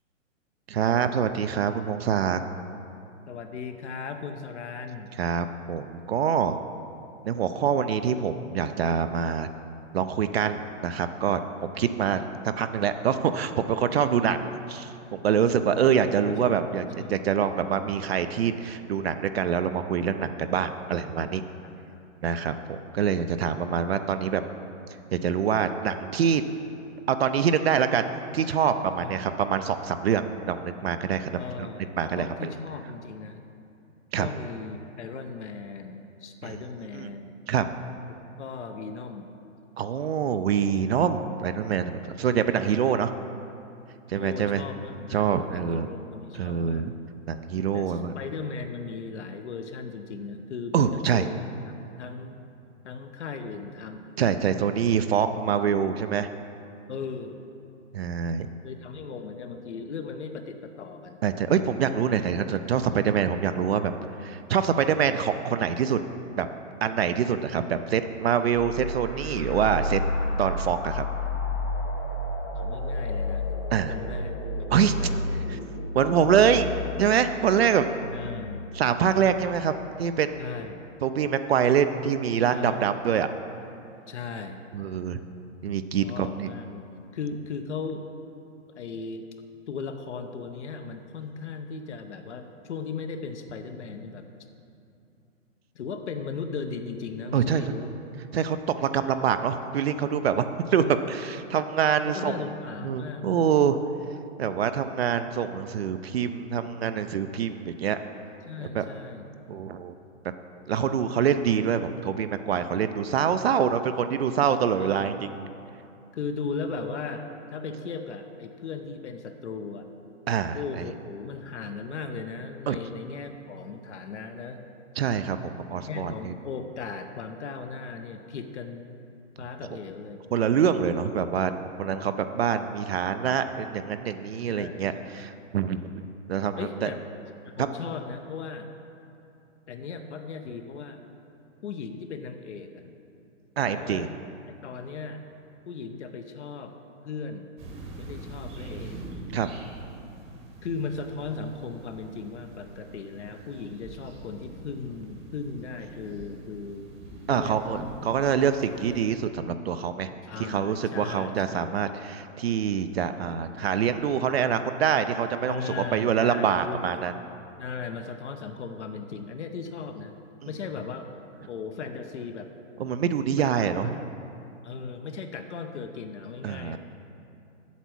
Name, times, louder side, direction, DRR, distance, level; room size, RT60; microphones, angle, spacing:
voice 1, 0.7-2.4 5.2-6.6 7.2-9.5 9.9-12.2 12.6-21.4 22.2-24.4 25.1-26.4 27.1-31.4 32.0-32.5 34.1-34.3 37.0-37.1 37.5-37.7 39.8-43.1 44.1-44.6 45.1-45.9 46.3-46.9 47.3-48.1 50.7-51.3 54.2-56.3 57.9-58.5 61.2-63.9 64.2-66.0 66.4-66.5 66.8-70.0 70.4-71.0 73.7-73.9 74.7-74.9 75.5-75.6 76.0-76.7 77.0-77.9 78.7-80.5 81.0-83.3 84.7-85.2 85.6-86.5 97.3-97.6 98.3-102.3 102.8-103.8 104.4-108.0 108.7-108.8 109.5-109.9 110.7-115.3 120.3-120.9 122.7-122.8 125.0-126.3 130.3-131.5 131.8-136.9 143.6-144.1 149.3-149.5 157.3-160.1 160.4-167.1 172.8-174.0 176.4-176.8, right 8 dB, 55° right, 10 dB, 0.4 m, -25 dB
voice 2, 3.3-5.1 14.1-14.5 15.4-15.7 16.3-16.6 17.0-17.1 21.6-22.0 29.0-29.3 31.4-33.4 34.2-37.4 38.1-39.3 44.1-46.9 47.7-52.4 52.8-54.1 55.3-55.5 56.9-57.5 58.6-61.2 72.5-73.5 73.9-74.4 74.8-75.2 78.1-78.7 80.4-80.8 82.5-83.0 84.1-84.6 86.0-86.9 87.1-88.0 88.7-89.3 89.7-94.3 95.7-98.0 100.7-101.1 102.1-103.6 108.4-109.3 114.8-115.1 116.1-119.9 120.5-124.6 125.9-128.9 129.4-130.2 134.4-135.1 136.6-137.0 137.4-138.7 139.7-141.0 141.6-142.9 143.6-144.1 144.6-145.2 145.6-146.7 147.0-147.5 148.0-149.1 150.6-156.9 157.3-157.6 160.2-161.8 165.5-167.1 167.6-170.2 170.5-171.1 171.5-172.5 173.4-174.1 174.6-176.8, left 5 dB, 60° left, 6 dB, 0.8 m, -37 dB
sound 1, 68.5-79.9, left 2 dB, 15° left, 0.4 m, -31 dB
sound 2, 147.6-159.0, right 2 dB, 15° right, 0.9 m, -43 dB
8.2 x 6.9 x 6.1 m, 2.7 s
hypercardioid pair, 145°, 39 cm